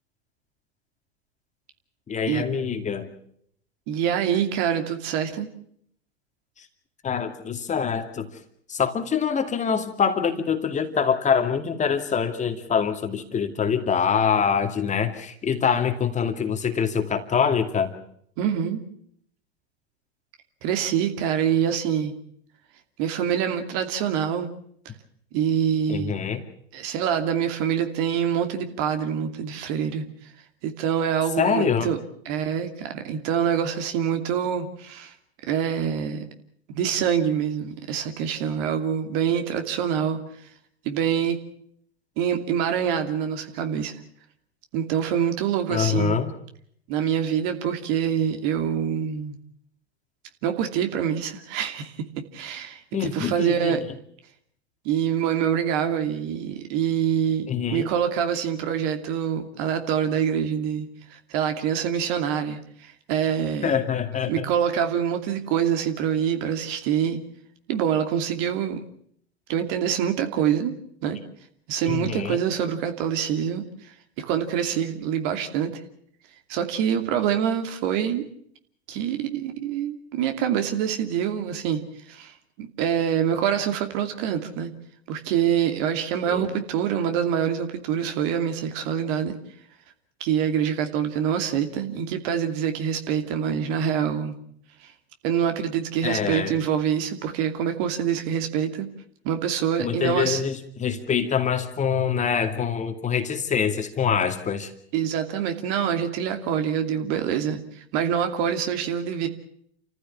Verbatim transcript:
E aí, E, amiga? e aí, cara, tudo certo? Cara, tudo certo. Só continuando aquele nosso papo daqui do outro dia, que tava, cara, muito interessante, a gente falando sobre espiritualidade, né? E tava me contando que você cresceu católica. Uhum. Cresci, cara, e assim, minha família é muito tradicional e, Uhum. sei lá, da minha família tem um monte de padre, um monte de freira. Então é algo Sério? muito, é, cara, então é um negócio assim muito é, de sangue mesmo, essa questão. É algo bem tradicional e bem em- emaranhado na nossa cabeça. Então foi muito louco, assim, Aham. na minha vida, porque eu não curti ir pra missa. E, tipo, fazia. E mãe me obrigava e, e me Uhum. colocava assim em projeto aleatório da igreja de, sei lá, criança missionária. É, me colocava em um monte de coisa assim pra eu ir, pra assistir. E bom, ela conseguiu que eu entendesse muita coisa, né? Eu sei muita coisa Uhum. sobre o catolicismo. E quando cresci, li bastante. Só que o problema foi que minha cabeça decidiu, assim, é, meu coração foi para outro canto, né? Porque eu acho que a maior ruptura, uma das maiores rupturas foi a minha sexualidade, que a Igreja Católica não aceita, em que pese dizer que respeita, mas na real eu não acredito que respeito É, envolve isso, porque como é que você diz que respeita uma pessoa e muitas não aceita? vezes respeita, mas com, né, com, com reticências, com aspas. Exatamente, não, a gente lhe acolhe, eu digo, beleza, mas não acolhe o seu estilo de vida.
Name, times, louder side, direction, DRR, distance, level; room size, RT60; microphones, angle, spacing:
voice 1, 2.1-3.1 6.6-6.7 7.0-8.4 8.7-17.9 25.9-26.4 31.4-31.9 45.7-46.3 52.9-53.8 57.5-57.9 63.6-64.5 71.9-72.4 86.3-86.5 96.0-96.6 99.8-104.7, left 7 dB, 20° left, 6 dB, 2.5 m, -25 dB
voice 2, 3.9-5.5 18.4-18.8 20.6-22.1 23.0-24.5 25.3-26.1 26.7-30.0 30.6-32.0 32.3-35.1 35.5-36.2 36.7-40.2 40.8-41.4 42.2-43.9 44.7-46.1 46.9-49.4 50.4-53.8 54.8-63.7 64.3-67.2 67.7-68.9 69.5-70.7 71.0-71.2 71.7-73.6 74.2-75.7 76.5-78.2 78.9-81.8 82.1-82.3 82.6-84.7 85.1-89.3 90.2-94.4 95.2-98.9 99.2-100.4 104.9-107.6 107.9-109.3, right 8 dB, 45° right, 6 dB, 2.7 m, -25 dB
29.5 x 15.0 x 7.1 m, 0.66 s
figure-of-eight pair, 90°, 33 cm